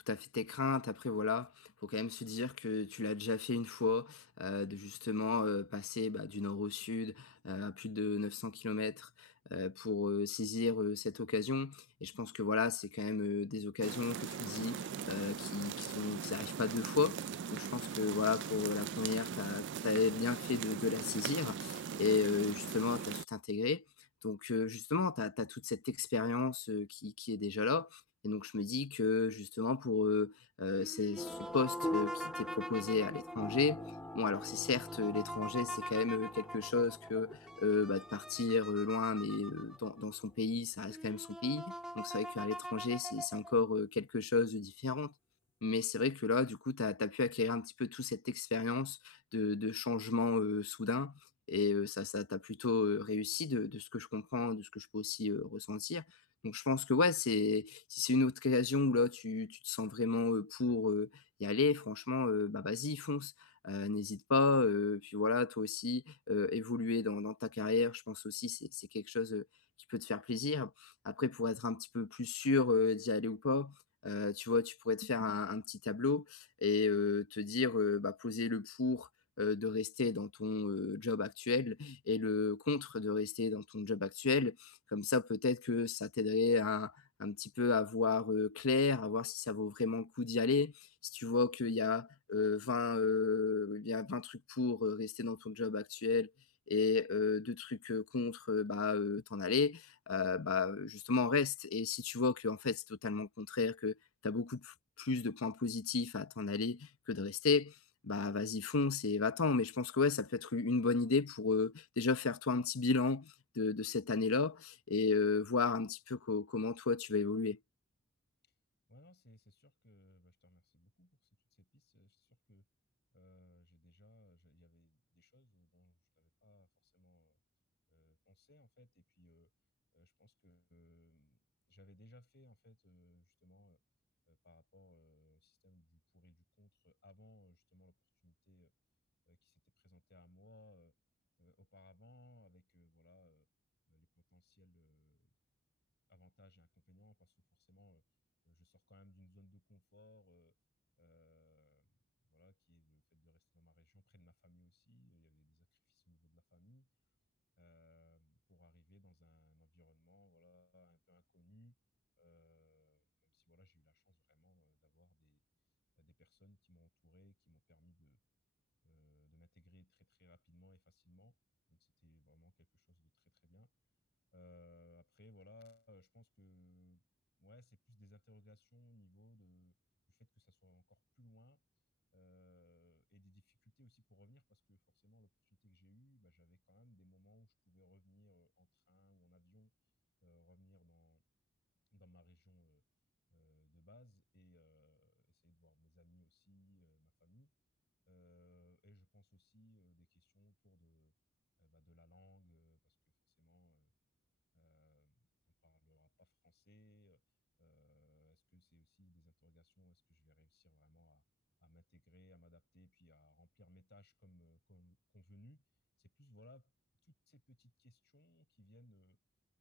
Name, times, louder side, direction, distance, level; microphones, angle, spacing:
voice 1, 0.1-1.5 1.8-9.1 9.5-17.2 17.5-23.8 24.2-33.8 34.1-45.1 45.6-51.2 51.5-56.0 56.4-61.1 61.4-63.3 63.6-69.5 69.9-73.7 74.0-79.1 79.4-86.9 87.2-90.7 91.0-96.3 96.7-103.9 104.2-107.7 108.0-117.6, left 4 dB, 80° left, 0.9 m, -33 dB
sound 1, 13.8-23.2, right 7 dB, 60° right, 0.4 m, -41 dB
sound 2, 30.8-40.0 40.5-40.6 40.9-43.6, right 1 dB, 5° right, 3.0 m, -45 dB
sound 3, 31.2-41.9, left 1 dB, 10° left, 2.6 m, -46 dB
voice 2, 118.9-122.7 123.1-127.4 127.9-129.5 129.9-133.8 134.3-138.0 138.2-138.7 139.3-141.0 141.4-143.5 143.9-145.3 146.1-148.0 148.4-150.6 151.0-152.0 152.3-156.9 157.6-161.7 162.2-165.4 166.0-168.2 168.8-171.3 171.7-173.7 174.3-177.0 177.4-179.8 180.1-181.6 182.1-189.7 190.2-191.2 191.9-192.8 193.3-197.5 198.1-201.1 201.6-203.0 203.3-203.9 204.5-205.2 205.6-207.2 207.6-211.2 211.6-215.6 216.0-216.7 217.0-219.2, left 1 dB, 55° left, 7.7 m, -65 dB
head